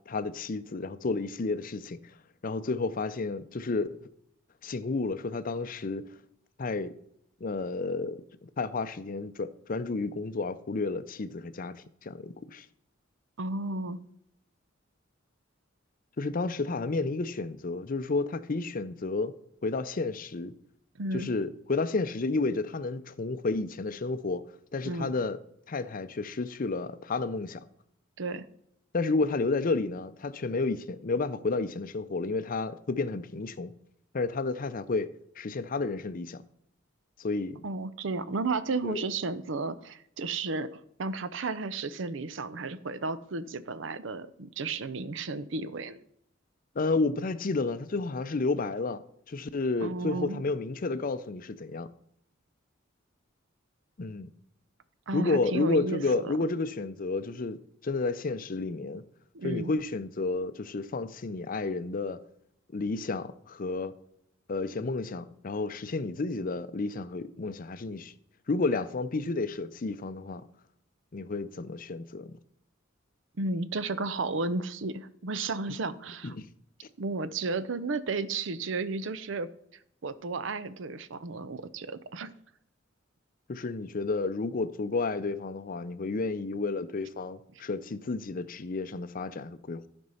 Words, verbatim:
他的妻子，然后做了一系列的事情，然后最后发现就是醒悟了，说他当时太呃太花时间专专注于工作，而忽略了妻子和家庭这样的一个故事。哦，就是当时他好像面临一个选择，就是说他可以选择回到现实，就嗯是回到现实就意味着他能重回以前的生活，但是他嗯，的太太却失去了他的梦想。对，但是如果他留在这里呢，他却没有以前没有办法回到以前的生活了，因为他会变得很贫穷，但是他的太太会实现他的人生理想，所以哦，这样，那他最后是对，选择就是让他太太实现理想呢，还是回到自己本来的就是名声地位呢？呃，我不太记得了，他最后好像是留白了，就是最后他没哦，有明确的告诉你是怎样。嗯，如哎，还果如挺有意果这个如果思的。这个选择就是真的在现实里面，就是你嗯会选择就是放弃你爱人的理想和呃一些梦想，然后实现你自己的理想和梦想，还是你选如果两方必须得舍弃一方的话，你会怎么选择呢？嗯，这是个好问题。我想想，我觉得那得取决于就是我多爱对方了。我觉得，就是你觉得如果足够爱对方的话，你会愿意为了对方舍弃自己的职业上的发展和规划？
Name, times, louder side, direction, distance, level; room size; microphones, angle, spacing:
voice 1, 0.1-2.0 2.4-4.0 4.6-6.0 6.6-6.9 7.4-12.7 16.2-19.3 19.6-20.5 21.1-24.4 24.7-25.4 25.7-27.6 28.9-33.7 34.1-35.1 35.4-36.4 37.2-37.6 38.8-39.0 46.8-49.0 49.3-51.9 54.0-54.3 55.1-57.6 57.8-59.0 59.4-62.2 62.7-63.9 64.5-68.1 68.5-70.4 71.1-72.4 76.2-76.5 83.5-89.9, left 3 dB, 45° left, 0.5 m, -31 dB
voice 2, 13.4-14.0 21.0-21.3 24.8-25.1 28.2-28.5 37.6-46.0 49.8-50.4 55.1-56.4 59.3-59.7 73.4-76.4 77.0-79.5 80.0-82.3 87.5-87.6, right 3 dB, 65° right, 0.6 m, -33 dB
12.5 x 5.3 x 5.5 m
head